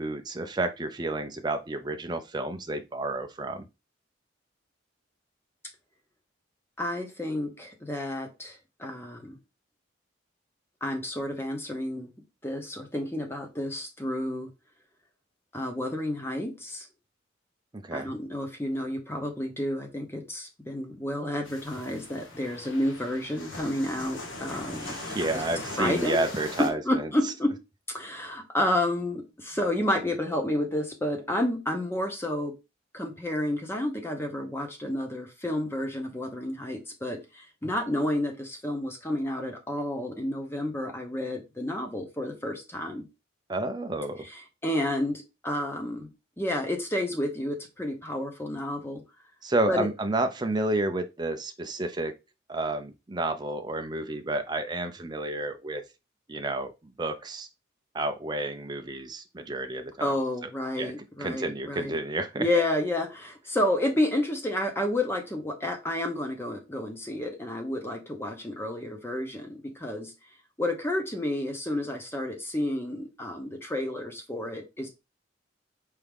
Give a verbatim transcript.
reboots affect your feelings about the original films they borrow from? I think that um, I'm sort of answering this or thinking about this through uh, Wuthering Heights. I Okay. don't know if you know, you probably do. I think it's been well advertised that there's a new version coming out. Um, I Yeah, think it's I've seen the Friday. advertisements. Um, so you might be able to help me with this, but I'm I'm more so comparing because I don't think I've ever watched another film version of Wuthering Heights, but not knowing that this film was coming out at all in November, I read the novel for the first time. Oh, And um, yeah, it stays with you. It's a pretty powerful novel, so but I'm it, I'm not familiar with the specific, um, novel or movie, but I am familiar with, you know, books outweighing movies majority of the time. oh, So, yeah, right, c right, continue, right. continue. Yeah, yeah. So it'd be interesting. I, I would like to. wa- a- I am going to go go and see it, and I would like to watch an earlier version because what occurred to me as soon as I started seeing um, the trailers for it is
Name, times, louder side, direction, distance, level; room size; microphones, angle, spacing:
voice 1, 0.0-3.7 17.8-18.1 24.7-27.1 43.5-44.2 49.4-52.1 52.5-55.8 56.3-57.5 57.9-60.1 60.8-60.9 61.2-62.4, right 2 dB, 20° right, 0.5 m, -30 dB
voice 2, 6.8-9.4 10.8-12.1 12.4-14.5 15.5-16.9 17.9-25.0 25.3-25.4 25.8-26.2 26.6-27.6 27.9-32.6 32.9-43.0 44.3-46.1 46.4-49.0 49.7-49.9 60.0-62.0 62.4-70.1 70.6-74.9, left 1 dB, 10° left, 0.8 m, -30 dB
sound 1, 21.5-26.7, left 2 dB, 75° left, 1.3 m, -40 dB
4.7 x 2.7 x 3.4 m
head